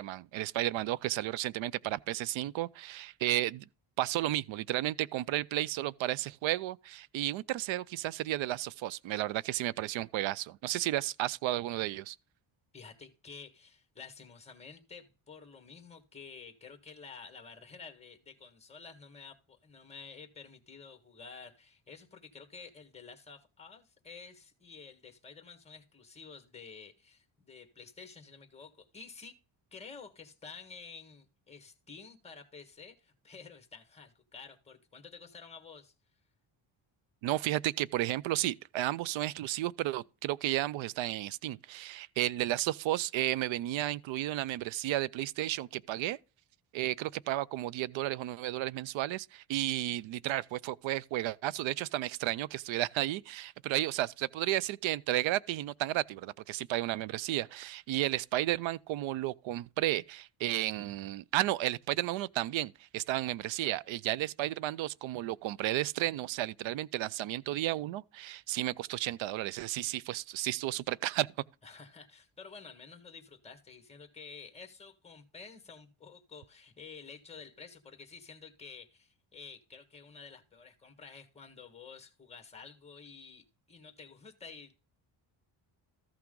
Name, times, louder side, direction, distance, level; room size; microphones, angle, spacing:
voice 1, 0.0-3.7 4.0-12.2 37.2-46.2 46.7-71.3, right 15 dB, 70° right, 0.5 m, -33 dB
voice 2, 12.7-29.3 29.7-35.9 71.6-84.7, left 5 dB, 15° left, 1.6 m, -51 dB
14.0 x 5.9 x 3.8 m
cardioid pair, 140°, 48 cm